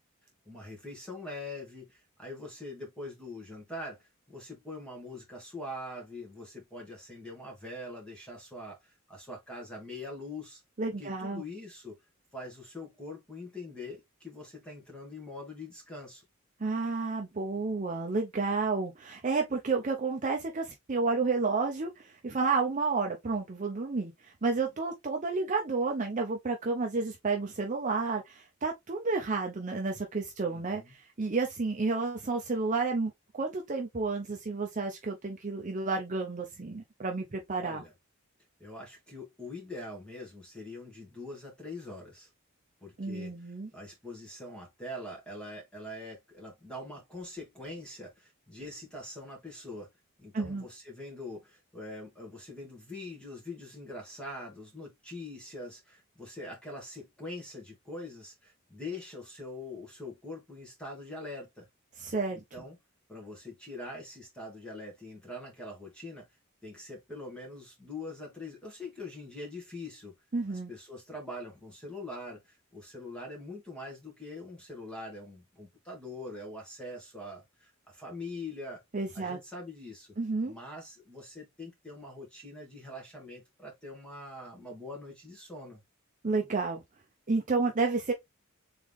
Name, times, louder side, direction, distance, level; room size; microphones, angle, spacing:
voice 1, 0.5-10.6 11.0-12.0 12.3-16.2 30.4-30.9 37.6-37.9 38.6-42.3 42.8-49.9 50.2-61.7 62.3-62.8 63.1-66.3 66.6-70.1 70.5-78.8 79.1-80.1 80.4-85.8, left 2 dB, 5° left, 1.8 m, -43 dB
voice 2, 10.8-11.4 16.6-37.8 43.0-43.7 50.3-50.7 62.0-62.4 70.3-70.7 78.9-79.4 80.2-80.5 86.2-86.8 87.3-88.1, right 4 dB, 35° right, 0.6 m, -31 dB
3.7 x 3.3 x 3.5 m
head